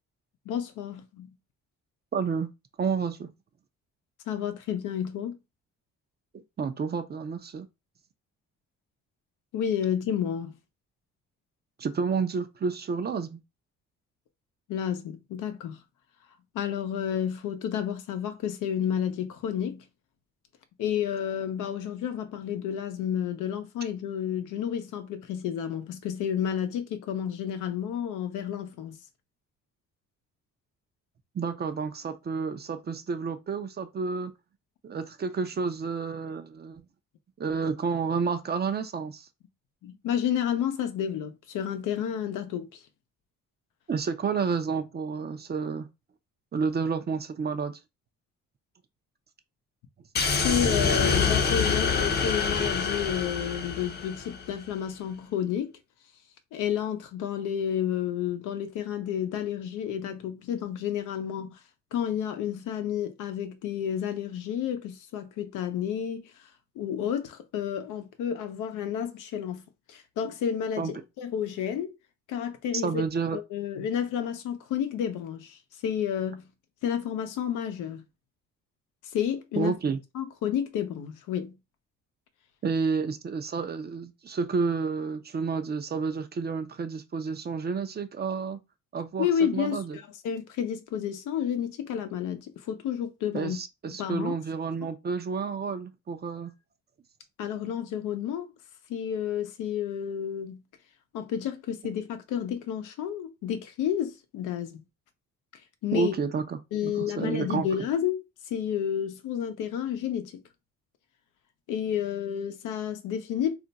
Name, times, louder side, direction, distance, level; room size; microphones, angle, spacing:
voice 1, 0.5-1.3 4.3-5.4 9.5-10.6 14.7-15.8 16.5-19.8 20.8-29.0 39.8-42.8 50.4-55.7 56.5-61.6 61.9-66.5 66.8-69.6 69.9-71.9 72.3-73.0 73.3-76.5 76.8-78.0 79.1-79.8 80.1-81.6 89.2-93.6 93.9-94.4 97.4-98.5 98.9-100.6 101.1-104.8 105.8-106.1 106.7-110.4 111.7-113.5, left 9 dB, 85° left, 0.7 m, -31 dB
voice 2, 2.1-2.5 2.8-3.3 6.6-7.7 11.8-13.4 31.3-34.3 34.8-36.8 37.4-39.3 43.9-45.9 46.5-47.8 70.8-70.9 72.8-73.4 79.6-80.0 82.6-88.6 88.9-89.3 89.5-90.0 93.3-96.5 105.9-107.7, right 5 dB, 35° right, 0.5 m, -30 dB
sound 1, 50.1-54.5, left 5 dB, 35° left, 0.7 m, -26 dB
2.5 x 2.2 x 3.9 m
cardioid pair, 90°, 30 cm